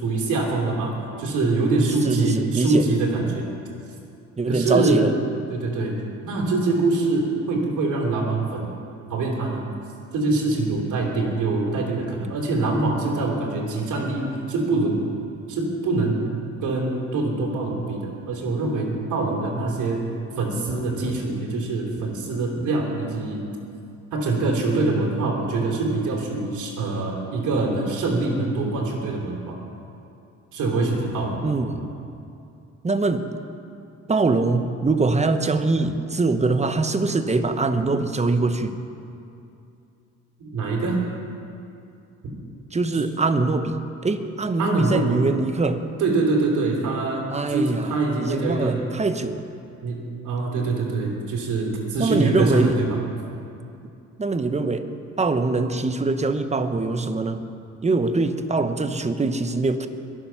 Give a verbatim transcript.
属于下风的嘛，就是有点书是是是，籍书理解，籍的感觉。有可点着急了。是，对对对，那这些故事会不会让蓝网粉讨厌他呢？这件事情有待定，有待定的可能。而且篮网现在我感觉集战力是不能是不能跟多伦多暴龙比的，而且我认为暴龙的那些粉丝的基础，也就是粉丝的量以及他整个球队的文化，我觉得是比较属于呃一个能胜利、能夺冠球队的文化，所以我会选择暴龙。嗯，那么暴龙如果还要交易字母哥的话，他是不是得把阿努诺比交易过去？哪一个？就是阿努诺比。诶，阿努诺比在阿努诺比？纽约尼克。对对对对对，他哎呀，就是他已经已是个经忘了太久了。你啊，对对对对，就是资那么讯也跟你认为，上了，对吧？那么你认为暴龙能提出的交易报酬有什么呢？因为我对暴龙这支球队其实没有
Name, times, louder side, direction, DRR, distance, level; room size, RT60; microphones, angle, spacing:
voice 1, 0.0-3.5 4.5-5.1 5.5-8.7 9.1-9.7 10.1-15.0 15.5-16.3 16.6-20.0 20.4-23.5 24.1-29.6 30.5-31.4 40.4-41.1 42.2-42.3 42.9-43.0 44.6-45.2 46.0-48.8 49.8-53.0, right 3 dB, 80° right, 0 dB, 2.9 m, -24 dB
voice 2, 2.0-2.8 4.4-5.1 31.4-31.9 32.8-33.3 34.1-38.8 42.7-43.8 44.0-45.8 47.3-49.4 52.0-52.8 54.2-54.8 55.2-57.4 57.8-59.9, right 3 dB, 20° right, 8 dB, 1.0 m, -23 dB
22.5 x 7.6 x 5.8 m, 2.6 s
cardioid pair, 90°, 30 cm